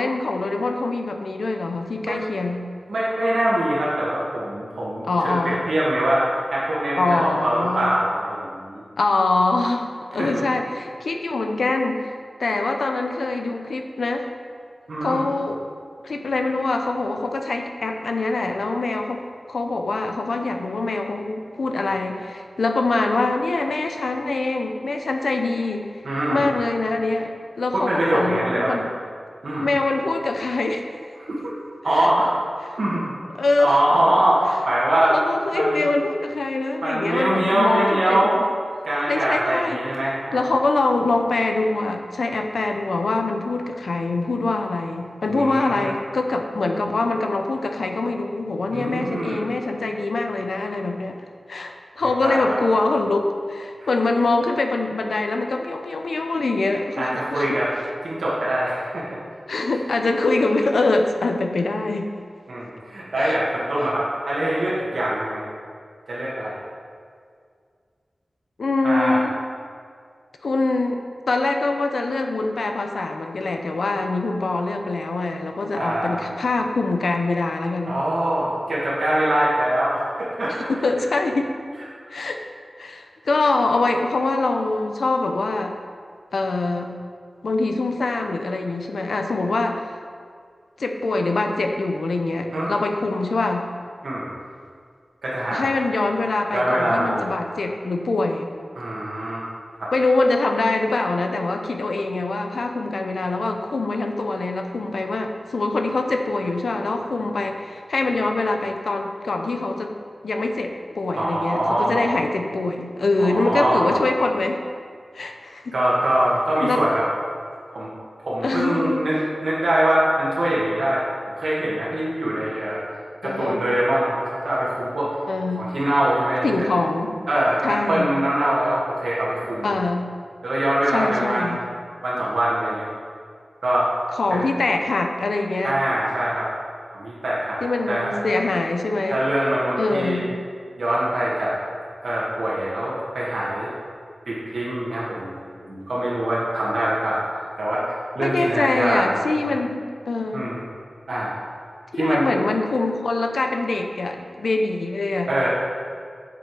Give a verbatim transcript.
เล่นของโดเรมอนเขามีแบบนี้ด้วยเหรอคะที่ใกล้เคียงไม่ไม่น่ามีครับแต่ว่าผมผมเชิญเปรียบเทียบไงว่าแอปพวกนี้มันจะของเราหรือเปล่าอ๋อเออใช่คิดอยู่เหมือนกันแต่ว่าตอนนั้นเคยดูคลิปนะเขาคลิปอะไรไม่รู้อ่ะเขาบอกว่าเขาก็ใช้แอปอันนี้แหละแล้วแมวเขาเขาบอกว่าเขาก็อยากรู้ว่าแมวเขาพูดอะไรแล้วประมาณว่าเนี่ยแม่ฉันเองแม่ฉันใจดีมากเลยนะเนี้ยแล้วเขาก็ถามแมวมันพูดกับใครอ๋อเอออ๋อแปลว่าแล้วก็คือแมวมันพูดกับใครนะอย่างเงี้ยมันเมียวเมียวไม่ใช่ใช่แล้วเขาก็ลองลองแปลดูอ่ะใช้แอปแปลดูว่ามันพูดกับใครมันพูดว่าอะไรมันพูดว่าอะไรก็กับเหมือนกับว่ามันกำลังพูดกับใครก็ไม่รู้บอกว่าเนี่ยแม่ฉันเองแม่ฉันใจดีมากเลยนะอะไรแบบเนี้ยเขาก็เลยแบบกลัวขนลุกเหมือนมันมองขึ้นไปบนบันไดแล้วมันก็เปี้ยวเปี้ยวเปี้ยวอะไรอย่างเงี้ยอาจจะคุยกับจิ้งจกก็ได้อาจจะคุยกับเอออาจเป็นไปได้ได้อย่างเป็นต้นครับอันนี้เลือกอย่างจะเลือกอะไรอืมคุณตอนแรกก็ว่าจะเลือกวุ้นแปลภาษาเหมือนกันแหละแต่ว่ามีคุณปอเลือกไปแล้วไงเราก็จะเอาเป็นผ้าคลุมการเวลาแล้วกันอ๋อเกี่ยวกับการเวลาแล้วใช่ก็เอาไว้เพราะว่าเราชอบแบบว่าเออบางทีซุ่มซ่ามหรืออะไรอย่างนี้ใช่ไหมอ่ะสมมติว่าเจ็บป่วยหรือบาดเจ็บอยู่อะไรเงี้ยเราไปคุมใช่ป่ะให้มันย้อนเวลาไปก่อนที่มันจะบาดเจ็บหรือป่วยไม่รู้มันจะทำได้หรือเปล่านะแต่ว่าคิดเอาเองไงว่าผ้าคลุมการเวลาแล้วก็คุมไว้ทั้งตัวเลยแล้วคุมไปว่าสมมติคนที่เขาเจ็บป่วยอยู่ใช่ไหมแล้วคุมไปให้มันย้อนเวลาไปตอนก่อนที่เขาจะยังไม่เจ็บป่วยอะไรเงี้ยเขาก็จะได้หายเจ็บป่วยเออมันก็ถือว่าช่วยคนไหมก็ก็ก็มีส่วนครับผมผมเพิ่งนึกนึกได้ว่ามันช่วยอย่างนี้ได้เคยเห็นนะที่อยู่ในการ์ตูนโดเรมอนเขาจะไปคุมพวกของที่เน่าใช่ไหมสิ่งของเออเปิ้ลน้ำเน่าก็โอเคเอาไปคุมแล้วก็ย้อนเวลาไปวันวันสองวันอะไรเงี้ยก็ของที่แตกหักอะไรเงี้ยอ่าใช่ครับมีแตกหักที่มันเสียหายใช่ไหมถ้าเรื่องมันที่ย้อนไปจากเอ่อป่วยแล้วไปหายติดทิ้งนะผมก็ไม่รู้ว่าทำได้หรือเปล่าแต่ว่าไม่แน่ใจอ่ะที่มันเอออ่าที่มันเหมือนมันคุมคนแล้วกลายเป็นเด็กอ่ะเบบีเลยอ่ะ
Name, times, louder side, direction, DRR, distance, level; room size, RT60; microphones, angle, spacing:
voice 1, 0.0-2.7 5.1-5.6 7.0-7.9 9.0-12.1 12.4-14.3 15.0-15.6 16.0-25.9 26.3-28.9 29.6-30.9 31.9-32.1 33.4-33.8 35.1-38.4 39.1-39.8 40.3-51.2 51.5-57.6 59.5-62.1 63.2-63.4 68.6-69.4 70.4-78.0 80.5-81.5 82.1-82.4 82.8-85.7 86.3-87.0 87.4-89.9 90.8-93.7 95.5-98.5 99.9-109.9 110.2-114.6 115.1-115.7 116.6-116.8 118.4-119.0 123.2-123.6 125.3-125.7 126.4-127.1 127.6-128.1 129.6-130.1 130.9-131.6 134.2-135.8 137.6-139.2 139.8-140.3 148.2-149.8 150.1-150.6 151.9-155.3, left 3 dB, 85° left, 5 dB, 0.7 m, -24 dB
voice 2, 2.9-8.8 10.1-10.4 14.9-15.2 26.0-26.5 27.7-28.8 29.4-29.7 31.3-31.4 31.8-32.4 32.7-33.0 33.6-35.1 35.5-35.9 36.8-38.4 38.8-40.4 45.3-45.9 48.7-49.4 52.0-52.6 57.0-57.7 58.0-59.0 62.5-65.4 66.1-66.6 68.8-69.2 75.7-76.2 77.9-80.7 92.5-92.7 94.0-94.3 95.2-95.6 96.5-97.3 98.8-99.4 99.8-99.9 111.2-112.1 113.2-114.0 115.7-117.1 117.7-117.9 118.2-121.0 121.3-122.8 123.2-125.1 125.5-126.5 127.3-129.7 130.4-131.6 132.0-132.9 133.6-133.9 134.3-134.4 135.6-136.5 136.9-137.6 137.9-138.1 139.1-140.3 140.8-141.5 142.0-143.7 144.3-145.3 145.7-149.3 150.3-150.6 151.1-151.4 152.0-152.3 155.3-155.5, right 1 dB, 75° right, -7 dB, 1.8 m, -23 dB
7.8 x 7.0 x 4.8 m, 2.1 s
wide cardioid pair, 90°, 0 cm